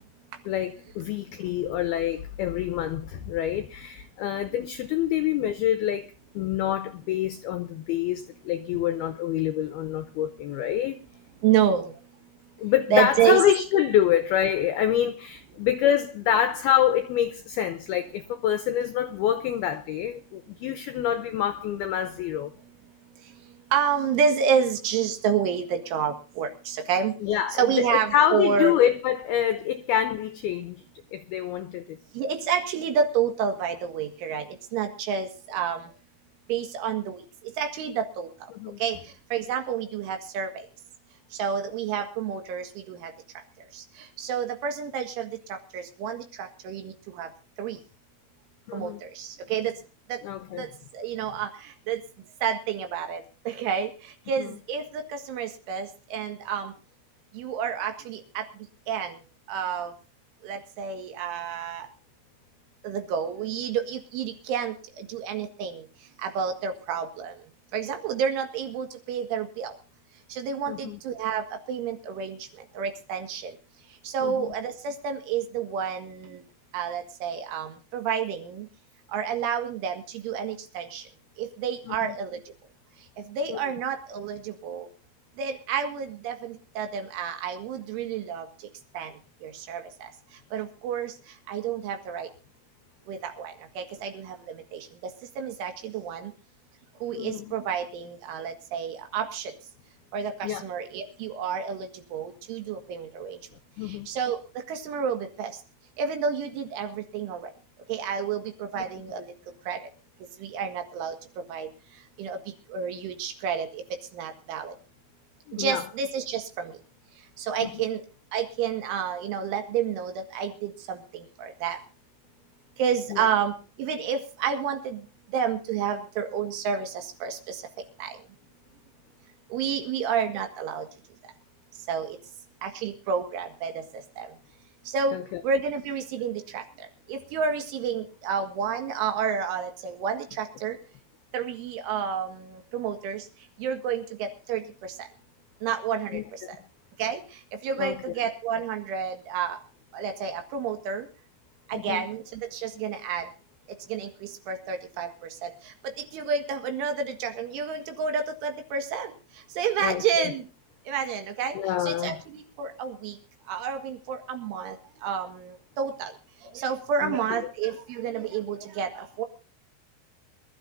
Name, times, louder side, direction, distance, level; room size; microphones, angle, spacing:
voice 1, 0.5-6.1 6.4-11.0 12.6-22.5 27.2-30.8 31.1-32.0 38.5-38.8 48.7-49.0 50.2-50.7 54.4-54.5 70.7-71.0 74.2-74.5 81.8-82.2 83.5-83.6 97.1-97.5 100.4-100.6 103.8-104.1 108.8-108.9 115.5-115.8 117.6-117.7 123.1-123.3 135.1-135.4 146.1-146.6 147.8-148.0 151.7-152.1 159.8-160.3 161.5-162.2 167.0-167.2, left 11 dB, 85° left, 2.2 m, -26 dB
voice 2, 11.4-11.9 12.9-13.4 23.7-27.1 27.6-28.8 32.2-34.5 34.7-35.9 36.5-37.2 37.6-38.3 38.8-39.0 39.3-40.5 41.3-43.1 43.7-43.8 44.2-47.3 47.6-47.8 48.7-49.7 50.1-50.2 50.6-52.0 52.4-53.9 54.3-56.7 57.4-58.5 58.9-59.2 59.5-59.9 60.4-61.9 62.8-65.8 66.2-67.3 67.7-69.8 70.3-72.4 72.8-73.5 74.1-76.4 76.7-78.7 79.1-81.0 81.4-82.4 83.3-84.9 85.4-88.5 89.0-89.1 89.4-90.1 90.5-91.1 91.5-92.3 93.1-94.9 95.4-96.3 97.0-99.5 100.1-103.4 104.1-105.5 106.0-107.5 107.9-109.3 109.7-109.8 110.4-111.2 111.5-111.7 112.2-112.4 112.7-114.8 115.5-116.7 117.4-118.0 118.3-121.8 122.8-123.5 123.8-125.0 125.3-127.6 128.0-128.2 129.5-130.9 131.9-132.2 132.6-133.8 134.2-134.3 134.9-135.2 135.4-136.6 137.1-140.8 141.3-143.3 143.6-144.6 145.0-145.1 145.6-146.4 147.0-147.2 147.6-149.6 149.9-151.1 151.7-153.3 153.9-155.1 155.4-155.5 155.8-159.1 159.6-160.5 160.9-163.2 163.5-164.8 165.0-166.1 166.6-169.3, right 7 dB, 80° right, 4.1 m, -29 dB
25.5 x 12.5 x 2.6 m
omnidirectional pair, 5.5 m